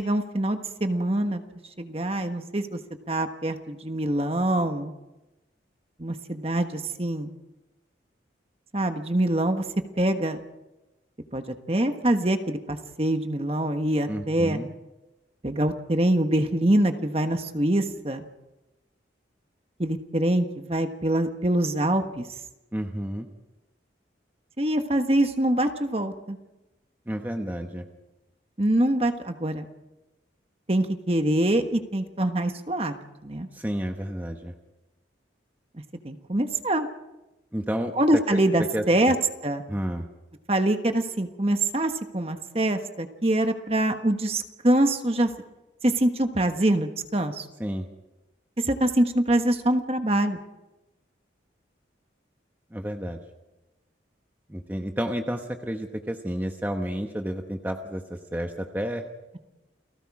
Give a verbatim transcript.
pegar um final de semana para chegar, eu não sei se você está perto de Milão, uma cidade assim, sabe, de Milão você pega você pode até fazer aquele passeio de Milão, ir Uhum. até pegar o trem Uberlina que vai na Suíça, aquele trem que vai pela pelos Alpes. Uhum. Você ia fazer isso num bate e volta. É verdade. Num bate agora, tem que querer e tem que tornar isso hábito, né. Sim, é verdade. Mas você tem que começar. Então, Quando eu você quer falei da você quer assim sesta, hã. eu falei que era assim, começasse com uma sesta que era pra o descanso já se você sentiu prazer no descanso? Sim. Porque você tá sentindo prazer só no trabalho. É verdade. Entendi. Então então você acredita que, assim, inicialmente eu devo tentar fazer essa sesta até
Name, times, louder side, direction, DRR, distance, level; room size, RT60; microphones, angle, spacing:
voice 1, 0.0-1.4 1.8-2.8 3.1-4.9 6.0-7.3 8.7-9.6 10.0-10.4 11.3-14.6 15.4-18.2 19.8-22.3 24.6-26.4 28.6-29.7 30.7-33.0 33.2-33.5 36.0-36.9 38.0-39.1 39.4-39.6 40.5-45.3 45.8-47.5 48.6-50.4, right 1 dB, 30° right, 7 dB, 1.4 m, -24 dB
voice 2, 14.1-14.7 22.7-23.3 27.1-27.9 33.5-34.5 37.5-38.2 38.7-39.1 39.7-40.1 47.6-47.9 52.7-53.2 54.5-59.0, equal, 10° right, 4 dB, 1.1 m, -31 dB
29.5 x 19.0 x 4.9 m, 1.0 s
head